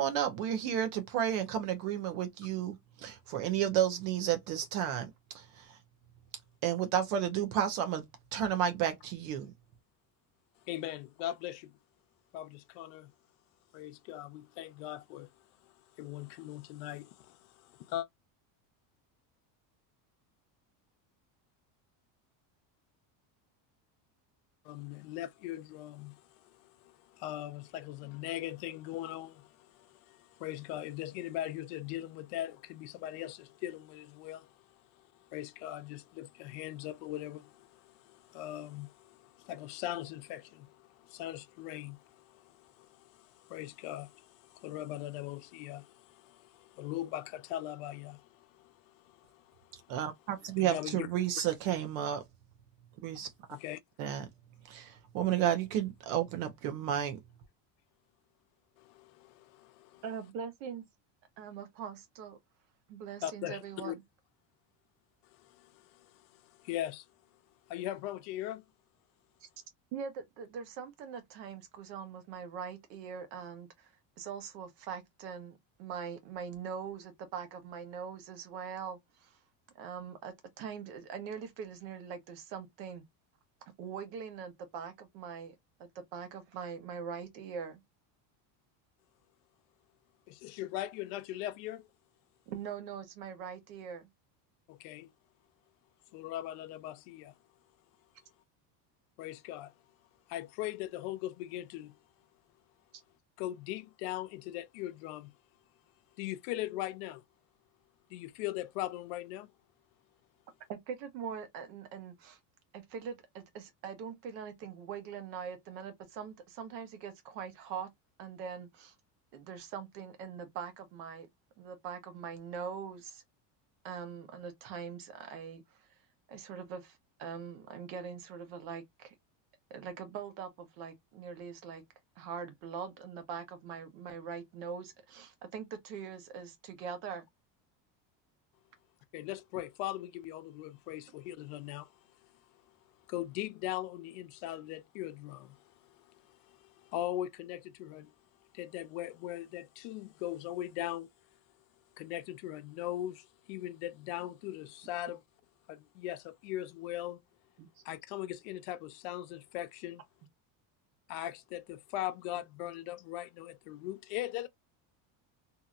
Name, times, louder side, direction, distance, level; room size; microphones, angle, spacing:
voice 1, 0.0-5.8 6.6-8.0 8.3-9.5 49.7-52.2 53.0-53.3 54.0-54.3 54.7-57.2, right 10 dB, 70° right, 0.8 m, -32 dB
voice 2, 10.6-11.7 12.3-13.1 13.7-15.3 15.6-18.1 24.6-49.9 50.6-51.1 53.5-53.8 58.8-60.0 63.2-63.9 65.3-67.1 67.7-68.6 90.3-91.8 94.7-95.1 96.1-97.3 99.2-99.7 100.3-102.0 103.4-105.3 106.2-107.2 108.1-109.5 139.1-141.9 143.1-148.1 148.5-151.1 152.0-155.2 155.7-157.2 157.8-160.0 161.1-164.5, left 14 dB, 70° left, 0.7 m, -40 dB
voice 3, 60.0-60.8 61.4-62.4 62.9-64.0 69.4-69.5 69.9-79.4 79.7-83.0 83.8-85.5 85.8-87.8 92.5-94.1 110.7-112.4 112.7-117.9 118.2-118.9 119.3-121.3 121.6-123.2 123.8-125.9 126.3-129.1 129.7-131.8 132.2-137.2 157.6-157.7, right 7 dB, 90° right, 1.2 m, -42 dB
2.8 x 2.7 x 2.4 m
cardioid pair, 140°, 50 cm